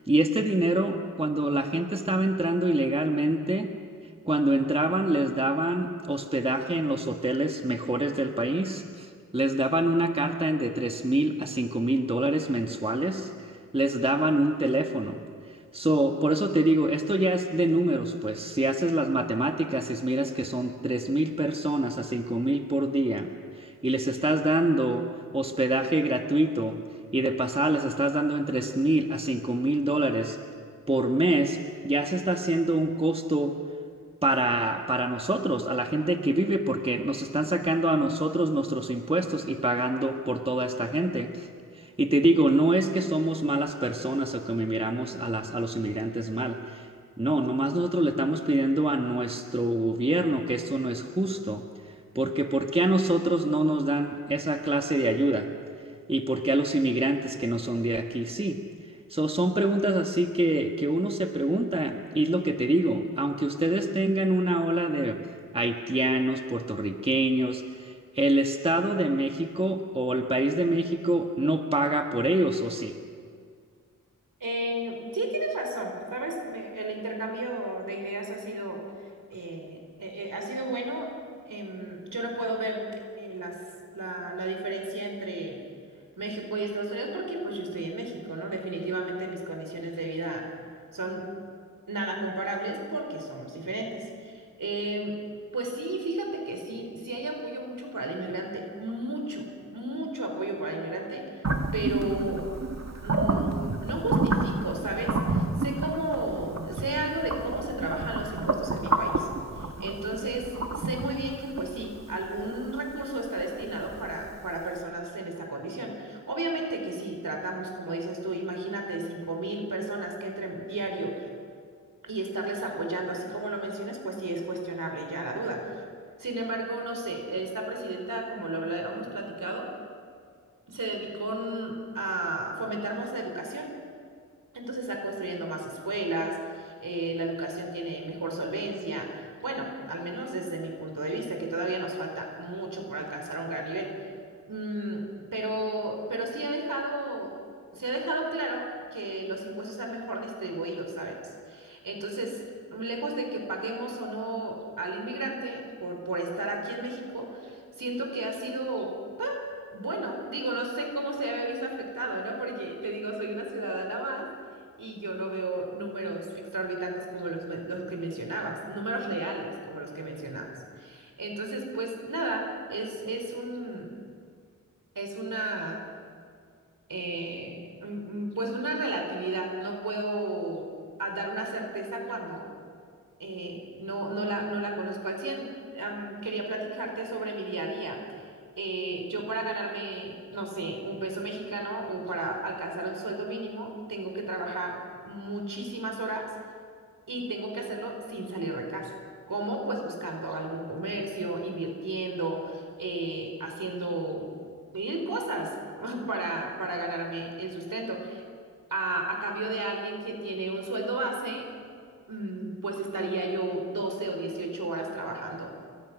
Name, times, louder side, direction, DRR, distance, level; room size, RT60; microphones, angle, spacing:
voice 1, 0.0-3.7 4.2-15.2 15.5-25.1 25.3-26.8 27.1-30.4 30.9-33.6 34.2-41.5 41.7-46.9 47.2-51.6 52.1-55.5 56.1-58.6 59.1-65.2 65.5-72.9, right 1 dB, 15° right, 5 dB, 1.4 m, -26 dB
voice 2, 74.4-78.8 79.3-81.1 81.4-82.9 83.2-83.5 83.9-85.6 86.2-90.4 90.9-91.2 91.9-95.1 95.5-99.4 99.7-101.4 101.7-102.4 103.0-109.3 109.6-121.3 122.0-125.8 126.2-129.7 130.7-133.7 134.5-139.1 139.4-143.9 144.5-145.0 145.3-147.3 147.7-148.6 148.9-151.2 151.5-152.4 152.7-158.9 159.2-159.4 159.7-164.3 164.8-170.5 170.8-173.9 174.9-175.8 176.9-180.7 181.0-182.5 183.2-185.5 185.7-188.0 188.6-194.8 195.0-196.3 197.1-198.9 199.3-204.3 204.7-208.2 208.7-211.4 212.1-215.5, right 2 dB, 75° right, 3 dB, 4.7 m, -33 dB
sound 1, 101.4-114.3, right 3 dB, 55° right, 2.1 m, -30 dB
28.0 x 24.0 x 6.2 m, 2.1 s
wide cardioid pair, 85°, 32 cm